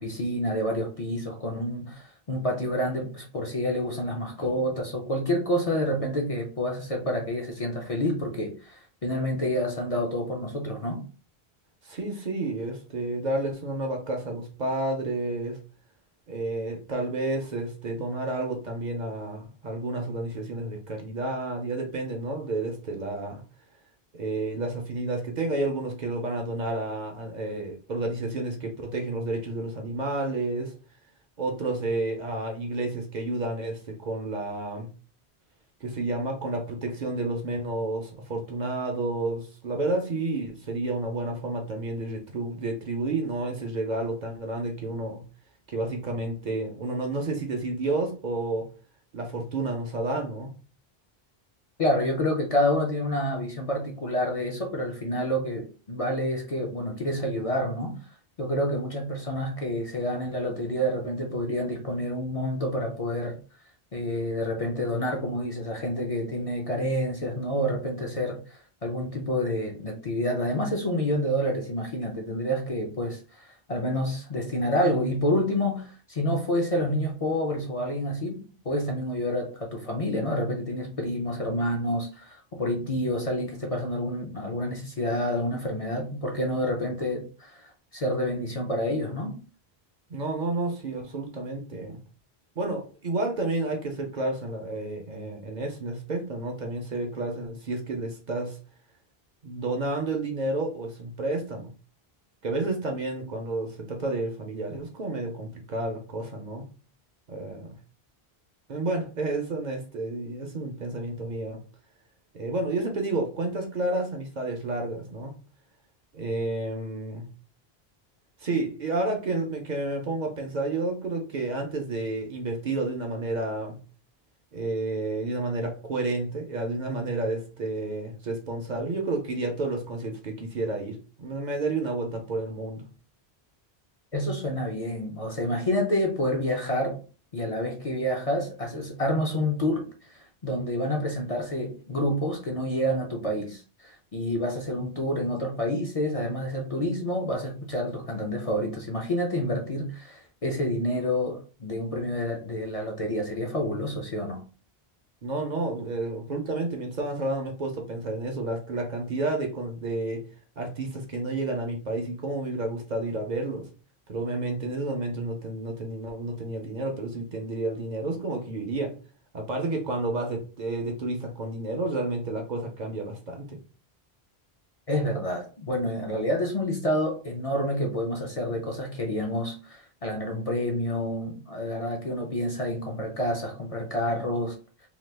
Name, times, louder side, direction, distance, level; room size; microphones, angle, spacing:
voice 1, 0.0-11.0 51.8-57.9 58.4-63.4 63.9-89.4 134.1-137.0 137.3-154.4 174.9-184.6, equal, 40° left, 0.6 m, -28 dB
voice 2, 11.8-15.6 16.3-23.4 24.2-30.7 31.4-34.9 35.8-45.3 45.7-48.7 49.1-50.6 90.1-92.0 92.6-98.6 99.4-101.7 102.4-106.7 107.3-107.8 108.7-111.6 112.3-115.4 116.1-117.3 118.4-123.8 124.5-132.9 155.2-160.2 160.6-163.7 164.1-168.9 169.3-173.6, right 2 dB, 50° right, 0.7 m, -30 dB
2.9 x 2.3 x 3.3 m
omnidirectional pair, 1.0 m